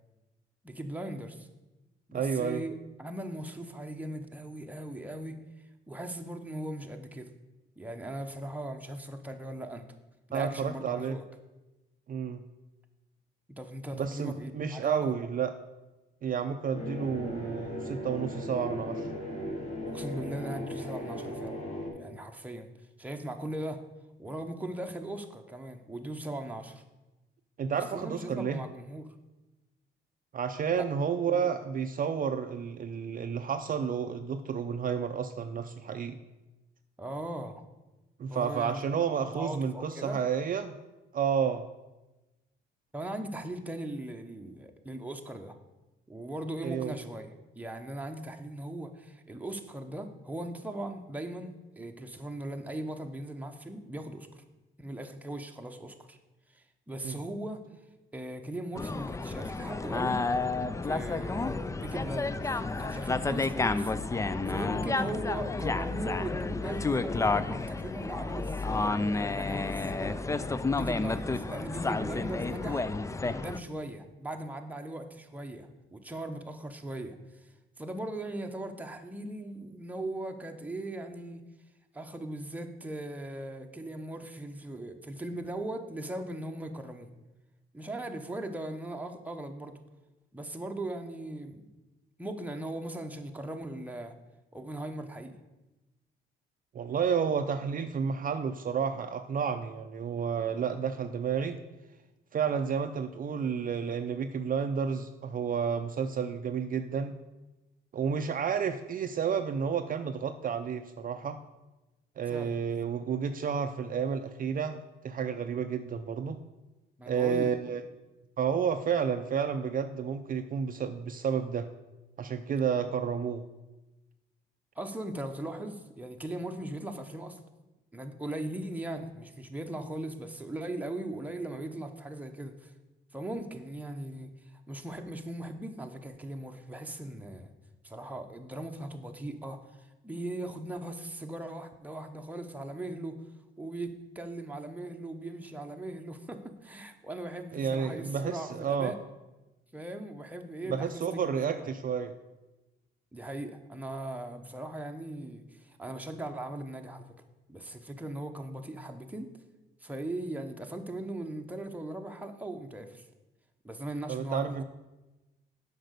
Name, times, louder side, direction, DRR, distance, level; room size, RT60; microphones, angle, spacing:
voice 1, 0.6-1.5 2.1-5.4 5.9-7.3 7.8-9.9 10.3-11.2 13.5-15.3 19.9-21.6 21.9-22.7 23.0-23.8 24.2-26.8 27.7-29.1 30.8-30.9 31.3-31.5 37.0-37.6 38.3-38.8 39.3-40.2 42.9-45.6 46.1-54.4 54.8-56.2 56.5-57.6 58.1-60.2 60.8-63.9 64.5-72.9 73.3-81.4 81.9-87.1 87.7-89.8 90.3-91.7 92.2-94.1 94.5-95.4 112.3-112.6 117.0-117.5 124.8-127.4 127.9-132.7 133.1-137.5 137.8-143.2 143.6-149.0 149.7-151.7 153.1-157.2 157.5-159.3 159.8-163.1 163.6-164.6, right 1 dB, 10° right, 4 dB, 0.9 m, -39 dB
voice 2, 2.1-2.6 10.3-11.2 12.1-12.4 13.9-15.5 16.2-19.1 27.6-28.6 30.3-36.2 38.2-40.7 41.1-41.7 46.6-46.9 57.0-57.2 96.7-101.6 102.3-107.1 107.9-111.4 112.2-114.8 115.0-116.4 117.1-117.8 118.4-121.7 122.2-123.4 147.5-148.9 150.7-152.1 164.1-164.6, right 7 dB, 45° right, 7 dB, 0.5 m, -31 dB
sound 1, 16.7-21.9, left 1 dB, 35° left, 3.3 m, -37 dB
sound 2, 58.8-73.6, left 3 dB, 15° left, 0.4 m, -31 dB
7.7 x 5.4 x 6.6 m, 1.0 s
cardioid pair, 90°, 20 cm